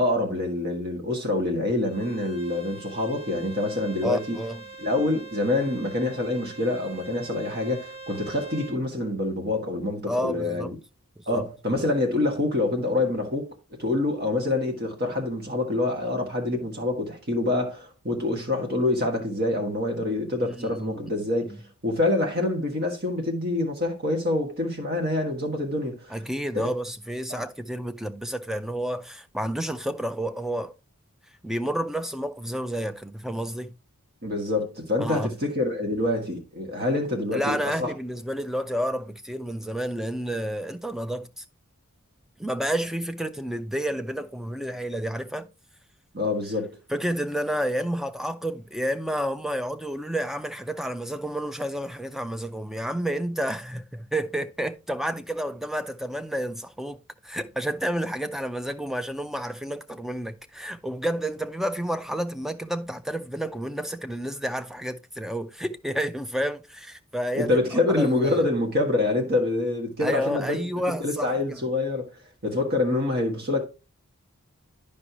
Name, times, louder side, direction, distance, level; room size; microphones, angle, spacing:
voice 1, 0.0-4.4 4.8-10.7 11.3-21.5 21.8-26.2 26.5-26.7 27.3-27.4 34.2-37.9 46.1-46.8 67.3-70.6 71.0-72.1 72.4-73.7, left 2 dB, 45° right, 1.5 m, -26 dB
Bowed string instrument, 1.8-8.8, right 2 dB, 25° right, 1.2 m, -43 dB
voice 2, 4.0-4.6 10.1-10.7 11.3-11.4 20.4-21.1 21.5-21.6 26.1-30.7 31.4-33.7 35.0-35.3 37.3-41.4 42.4-45.5 46.9-57.0 57.2-67.6 67.9-68.5 70.0-71.6, equal, ahead, 0.4 m, -30 dB
9.9 x 5.3 x 2.9 m
head